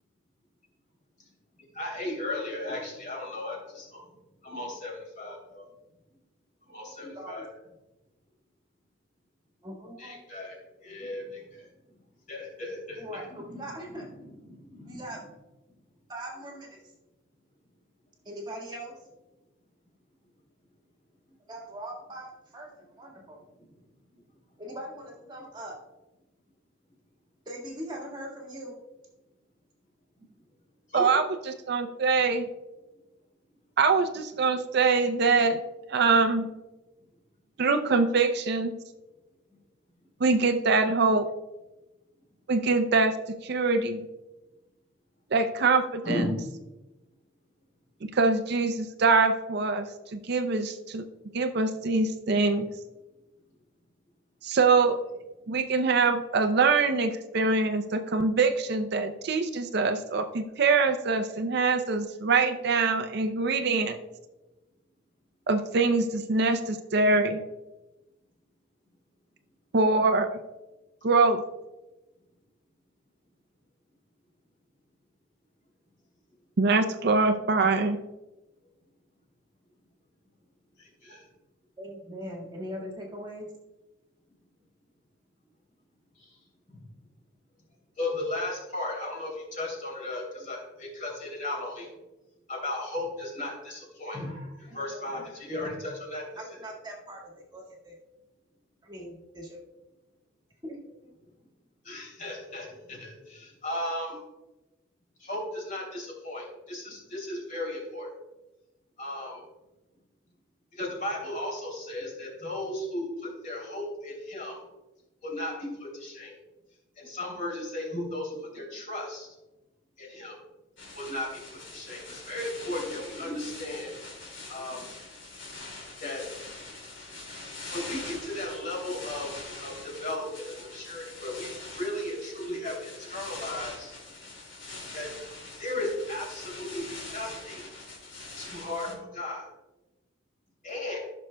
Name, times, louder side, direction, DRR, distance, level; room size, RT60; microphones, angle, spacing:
voice 1, 1.7-4.0 4.4-5.7 6.7-7.5 10.0-10.6 10.8-11.7 12.3-15.0 23.1-23.3 23.6-23.8 30.2-30.3 30.9-31.1 46.0-46.3 80.8-81.3 86.2-86.4 86.7-86.8 88.0-91.9 92.5-96.6 101.8-104.2 105.2-108.1 109.0-109.5 110.7-114.6 115.2-116.3 117.0-119.3 120.0-120.4 120.9-123.9 124.5-124.9 126.0-126.3 127.7-134.0 134.9-135.1 135.6-137.6 138.4-139.5 140.6-141.0, left 1 dB, 40° left, -2 dB, 2.8 m, -36 dB
voice 2, 7.0-7.4 9.6-10.2 13.0-14.1 14.9-15.2 16.1-16.8 18.2-18.9 21.5-23.4 24.6-25.8 27.4-28.7 81.8-83.5 94.7-94.8 95.5-95.7 96.4-98.0 98.8-99.6 100.6-101.1, equal, 20° right, -2 dB, 1.6 m, -41 dB
voice 3, 31.7-32.5 33.8-35.6 35.9-36.5 37.6-38.7 40.2-41.3 42.5-43.2 43.4-44.1 45.3-46.2 48.1-51.0 51.3-52.7 54.4-55.0 55.5-64.0 65.5-67.4 69.7-70.3 71.0-71.4 76.6-78.0, right 4 dB, 55° right, 6 dB, 0.5 m, -24 dB
sound 1, 120.8-138.9, left 2 dB, 70° left, 2.5 m, -43 dB
14.5 x 6.2 x 2.2 m, 1.0 s
head